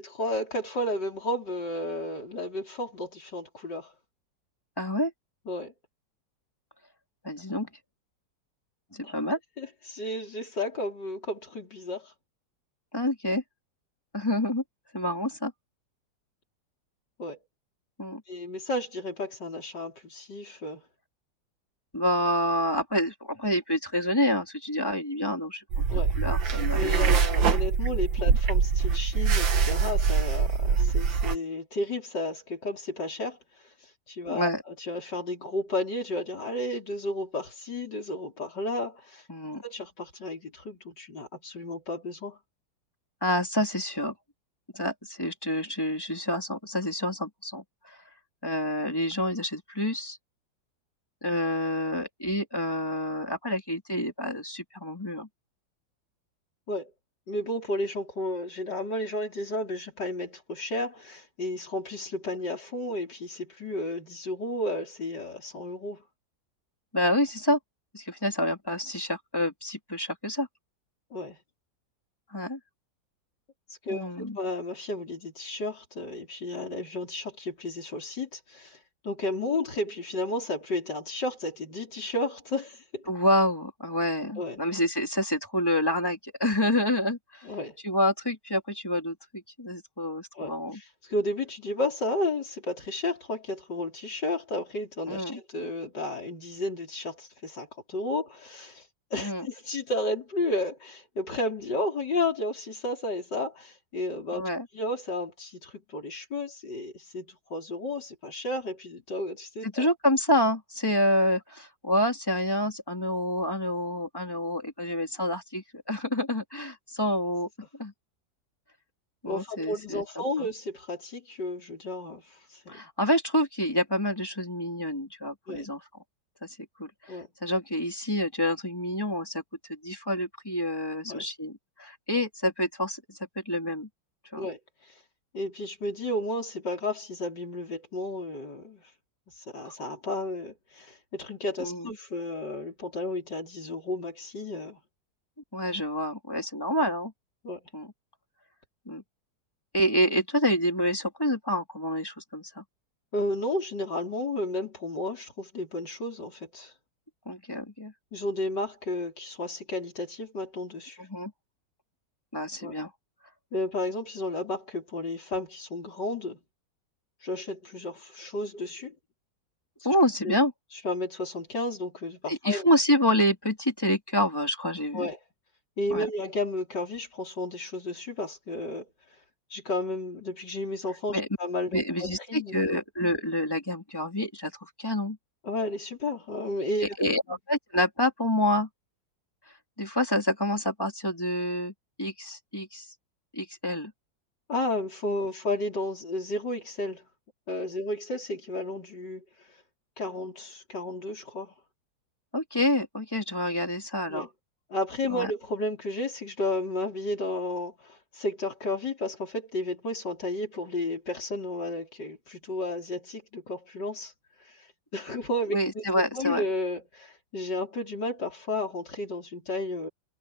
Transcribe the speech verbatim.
trois quatre fois la même robe, heu, la même forme dans différentes couleurs. Ah ouais? Ouais. Bah, dis donc, c'est pas mal. J'ai j'ai ça comme, heu, comme truc bizarre. Ah OK. C'est marrant ça. Ouais. Mmh. Et mais ça, je dirais pas que c'est un achat impulsif, heu. Bah, après après il peut être raisonné, hein, parce que tu dis: «Ah, il est bien, donc je vais prendre telle Ouais. couleur, ça me va Mais bien». heu, honnêtement, les plateformes style Shein et cetera, ça c'est c'est terrible ça, parce que comme c'est pas cher, tu vas Ouais. tu vas faire des gros paniers, tu vas dire: «Allez, deux euros par-ci, deux euros par-là». En Mmh. fait, tu vas repartir avec des trucs dont tu n'as absolument pas besoin. Ah ça, c'est sûr. Ça, c'est je te je te je suis sûre à cent ça, c'est sûr à cent pour cent. Heu, les gens, ils achètent plus, heu et heu, après la qualité, elle est pas super non plus, hein. Ouais, mais bon, pour les gens qui ont généralement, les gens ils disent: «Ah, beh, je vais pas les mettre trop cher» et ils se remplissent le panier à fond et puis c'est plus, heu, dix euros €, heu, c'est, heu, cent euros €. Bah oui, c'est ça, parce qu'au final, ça revient pas si cher, heu, si peu cher que ça. Ouais, Ouais. parce qu'en fait, Mmh. ma ma fille, elle voulait des t-shirts, heu et puis elle a vu un t-shirt qui lui plaisait sur le site, donc elle montre et puis finalement, ça a plus été un t-shirt, ça a été dix t-shirts. Waouh! Ah ouais. Ouais, Non mais c'est c'est ça, c'est trop le l'arnaque. ouais, Tu vois un truc, puis après tu vois d'autres trucs. Ça, c'est trop c'est trop ouais. marrant. Parce qu'au début, tu dis: «Bah, ça va, hein, c'est pas très cher, trois quatre euros € le t-shirt». Après, tu en Mmh. achètes, heu, bah, une dizaine de t-shirts, ça fait cinquante euros €. Mmh. Tu t'arrêtes plus, heu et après elle me dit: «Oh regarde, il y a aussi ça, ça et ça» et heu, bah, tu Ouais. te dis: «Oh, c'est un petit truc pour les cheveux, c'est c'est trois euros, c'est pas cher» et puis tu tu sais, C'est tu toujours comme ça, hein. C'est, heu, ouais, c'est rien, c'est un euro, un euro, un euro et quand je vais mettre cent articles, cent euros. Mais Non, enfin c'est pour les c'est top, enfants, hein. heu, c'est pratique, heu, je veux dire, heu, c'est En fait, je trouve qu'il y a pas mal de choses mignonnes, tu vois, pour ouais, les enfants. Ça, c'est cool. ouais, Sachant qu'ici, heu, tu as un truc mignon, ça coûte dix fois le prix, heu, sur ouais, Shein et ça peut être forcé ça peut être le même, tu vois? ouais et puis je me dis: «Au moins, c'est pas grave s'ils abîment le vêtement, heu, ça ça va pas, heu, être une Mmh. catastrophe», heu, le pantalon il était à dix euros maxi, heu, Ouais, je vois. Ouais, c'est normal, hein. ouais. Mmh, mmh et et et toi, tu as eu des mauvaises surprises ou pas en commandant des choses comme ça? Heu, non, généralement, heu, même pour moi, je trouve des bonnes choses, en fait. OK, OK. Ils ont des marques, heu, qui sont assez qualitatives maintenant dessus. Mmh. Bah, c'est Ouais. bien. Heu, par exemple, ils ont la marque pour les femmes qui sont grandes. J'achète plusieurs f choses dessus. Parce que je Oh, c'est fais bien. je fais un mètre soixante-quinze donc heu, Et parfois ils font aussi pour les petites et les curves, je crois, j'ai vu. ouais et Ouais. même la gamme, curvy, je prends souvent des choses dessus parce que j'ai quand même depuis que j'ai eu mes enfants, j'ai Mais pas mal de mais mais tu sais poitrine. que le le la gamme curvy, je la trouve canon Ouais, elle est super, heu et et et en fait, il y en a pas pour moi. Des fois, ça ça commence à partir de X X X L. ah, faut faut aller dans z zéro X L. Heu, zéro X L, c'est équivalent du quarante quarante-deux je crois. OK, OK, je devrais regarder ça Ouais. alors. Après moi, Ouais. le problème que j'ai, c'est que je dois m'habiller dans secteur curvy parce qu'en fait, les vêtements, ils sont taillés pour les personnes, on va qui plutôt asiatiques de corpulence. Donc moi, avec Oui, mes c'est vrai, c'est épaules, vrai. heu, j'ai un peu du mal parfois à rentrer dans une taille, heu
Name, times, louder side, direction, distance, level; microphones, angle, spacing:
voice 1, 0.0-3.9 5.5-5.7 9.0-9.1 9.6-12.1 17.2-17.4 18.3-20.8 25.9-26.1 26.7-33.4 34.1-39.2 39.6-42.4 56.7-56.9 57.3-66.0 71.1-71.4 73.9-78.8 79.0-83.0 84.4-84.6 87.4-87.8 90.3-98.8 99.1-104.4 104.7-109.9 119.2-122.2 122.5-122.9 125.5-125.7 127.1-127.3 131.0-131.3 134.4-134.6 135.3-138.8 139.4-144.8 147.4-147.6 153.1-156.7 158.1-161.0 162.6-162.8 163.5-166.4 167.2-168.9 170.2-170.4 170.8-172.7 174.9-175.2 175.8-178.9 179.5-182.6 185.4-187.0 187.3-187.4 194.5-197.0 197.5-199.2 200.0-201.5 204.1-204.3 204.7-214.1 214.5-214.7 214.9-215.8 216.1-219.9, left 2 dB, 65° left, 5.3 m, -32 dB
voice 2, 4.8-5.1 7.2-7.7 8.9-9.4 12.9-13.4 14.1-14.6 14.9-15.5 18.0-18.2 21.9-25.8 26.2-27.1 28.2-28.4 34.3-34.6 39.3-39.6 43.2-44.1 44.7-48.0 48.4-50.2 51.2-55.3 66.9-67.6 67.9-70.5 72.3-72.6 73.9-74.4 83.1-87.5 87.8-90.8 95.1-95.4 99.2-99.5 104.3-104.7 109.6-117.5 117.8-117.9 119.2-120.5 122.7-125.8 126.8-129.4 129.7-133.9 134.3-134.5 141.6-142.0 145.5-147.1 147.7-147.9 148.9-149.0 149.7-152.6 157.3-157.9 161.0-161.3 162.3-162.9 169.8-170.5 172.3-175.1 175.9-176.1 181.1-181.3 181.7-185.2 186.8-188.7 189.8-191.7 192.0-192.9 193.3-193.9 202.3-204.3 205.1-205.3 215.5-216.4, left 1 dB, 10° left, 3.5 m, -28 dB
sound 1, 25.7-31.3, right 5 dB, 85° right, 2.3 m, -24 dB
omnidirectional pair, 2.0 m